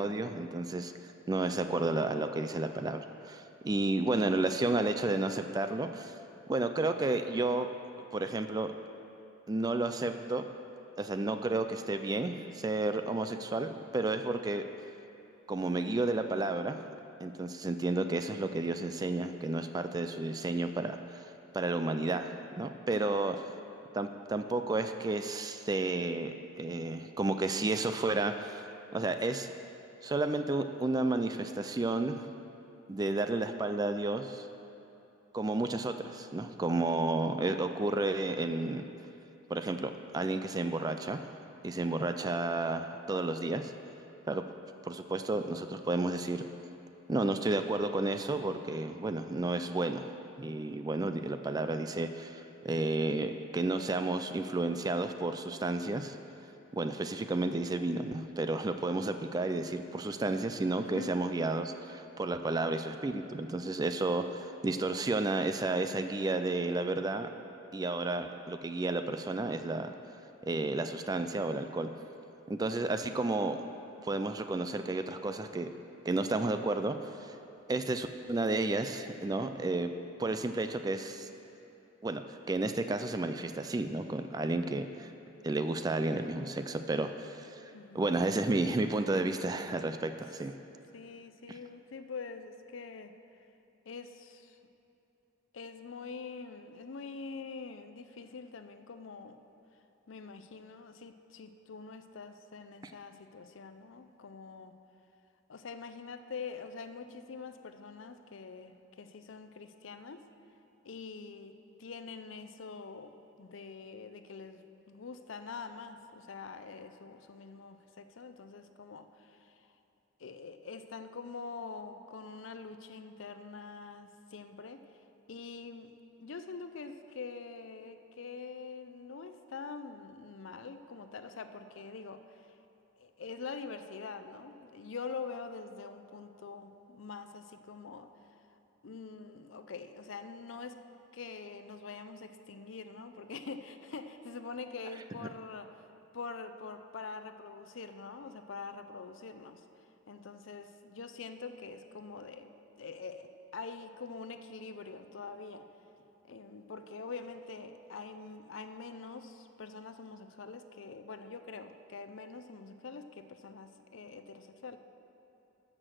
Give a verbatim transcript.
odio, entonces no es de acuerdo a, la- a lo que dice la palabra. Y bueno, en relación al hecho de no aceptarlo, bueno, creo que yo, por ejemplo, no lo acepto, o sea, no creo que esté bien ser homosexual, pero es porque como me guío de la palabra, entonces entiendo que eso es lo que Dios enseña, que no es parte de su diseño para, para la humanidad, ¿no? Pero tam- tampoco es que esté, eh, como que si eso fuera, o sea, es solamente u- una manifestación de darle la espalda a Dios como muchas otras, ¿no? Como eh, ocurre en, por ejemplo, alguien que se emborracha y se emborracha todos los días. Claro, por supuesto, nosotros podemos decir, no, no estoy de acuerdo con eso porque, bueno, no es bueno. Y bueno, di- la palabra dice eh, que no seamos influenciados por sustancias. Bueno, específicamente dice vino, ¿no? Pero lo podemos aplicar y decir por sustancias, sino que seamos guiados por la palabra y su espíritu. Entonces eso distorsiona esa, esa guía de la verdad y ahora lo que guía a la persona es la, eh, la sustancia o el alcohol. Entonces, así como podemos reconocer que hay otras cosas que, que no estamos de acuerdo, esta es una de ellas, ¿no? Eh, por el simple hecho que es, bueno, que en este caso se manifiesta así, ¿no? Con alguien que le gusta a alguien del mismo sexo, pero bueno, ese es mi, mi punto de vista al respecto, sí. Sí, sí, sí, pues es que es, es muy, es muy difícil también como me imagino si, si tú no estás en esa situación, ¿no? Como, o sea, imagínate, o sea, hay muchísimas personas que, que sí son cristianas y tienen eso de, de que les gusta nada más, o sea, eh, su, su mismo sexo, entonces como eh, están como con una lucha interna siempre y yo siento que es que, que no está mal como tal, o sea, porque digo, es la diversidad, ¿no? Yo lo veo desde un punto más así como Mm, ok, o sea, no es que nos vayamos a extinguir, ¿no? Porque se supone que es por, por, por, para reproducir, ¿no? O sea, para reproducirnos. Entonces, yo siento que es como de, eh, eh, hay como un equilibrio todavía, eh, porque obviamente hay, hay menos personas homosexuales que, bueno, yo creo que hay menos homosexuales que personas eh, heterosexuales.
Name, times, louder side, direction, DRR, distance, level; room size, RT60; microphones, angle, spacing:
voice 1, 0.0-6.1 6.5-7.7 8.1-8.7 9.5-10.4 11.0-14.7 15.5-16.8 17.2-23.4 23.9-29.5 30.0-32.2 32.9-34.5 35.3-38.8 39.5-41.2 41.6-43.7 44.3-44.4 44.8-46.4 47.1-50.1 50.4-56.2 56.7-67.3 67.7-69.9 70.4-71.9 72.5-73.6 74.0-75.7 76.0-77.4 77.7-79.9 80.2-81.3 82.0-82.2 82.5-85.1 85.4-87.7 87.9-90.6 91.5-91.6 102.8-102.9, right 2 dB, 20° right, 8 dB, 0.3 m, -32 dB
voice 2, 23.0-23.3 60.9-61.2 72.7-72.9 87.7-88.2 90.9-93.2 93.9-94.6 95.5-99.4 100.1-104.7 105.5-110.2 110.8-119.5 120.2-124.8 125.3-125.9 126.2-132.5 133.0-138.1 138.8-140.8 141.1-145.9 146.1-149.6 150.1-152.5 152.8-155.7 156.2-164.8, left 4 dB, 80° left, 9 dB, 0.5 m, -45 dB
14.0 x 6.1 x 6.4 m, 2.8 s
head